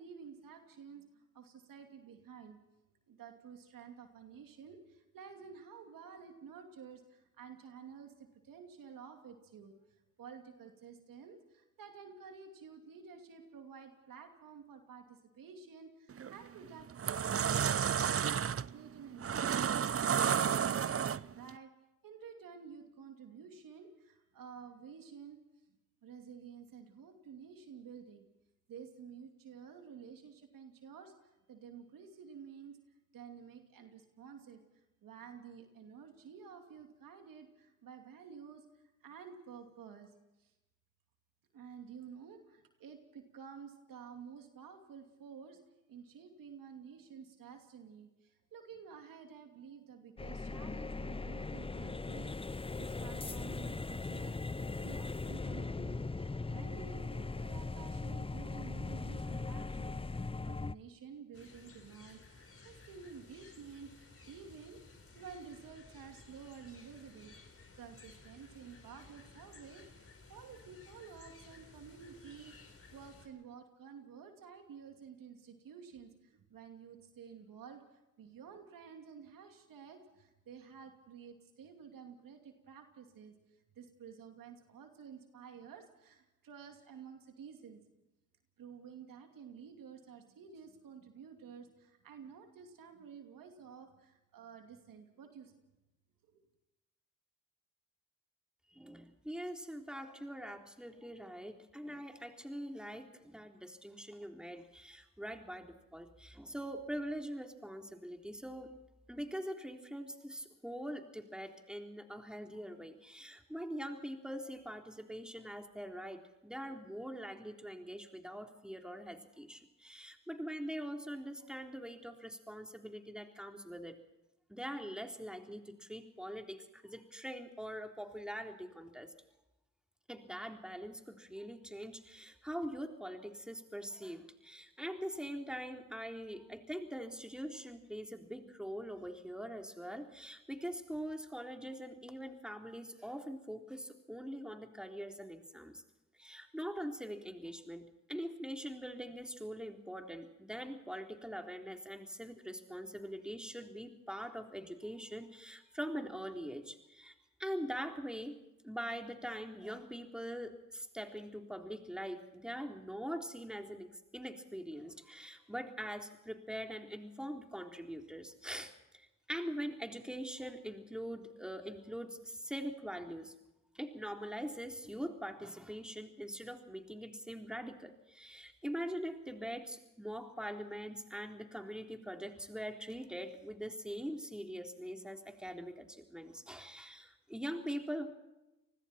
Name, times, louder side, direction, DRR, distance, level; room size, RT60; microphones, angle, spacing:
voice 1, 0.0-2.6 3.1-9.7 10.2-19.8 20.2-21.7 22.0-25.4 26.0-28.3 28.7-31.1 31.5-32.8 33.1-38.6 39.0-40.1 40.4-40.5 41.5-45.6 45.9-72.5 72.9-83.3 83.7-87.8 88.6-95.5 96.3-96.4, right 6 dB, 85° right, 5 dB, 2.7 m, -52 dB
sound 1, 16.1-16.3 16.8-21.5, right 8 dB, 45° right, 0.7 m, -31 dB
sound 2, 50.2-60.7, left 3 dB, 15° left, 0.7 m, -39 dB
sound 3, 61.3-73.3, left 3 dB, 45° left, 4.2 m, -57 dB
voice 2, 98.7-108.7 109.1-124.0 124.5-129.1 130.1-145.8 146.2-157.1 157.4-163.9 164.1-173.3 173.7-188.1, equal, ahead, 3 dB, 3.7 m, -43 dB
29.0 x 20.0 x 4.4 m, 0.95 s
supercardioid pair, 50°, 33 cm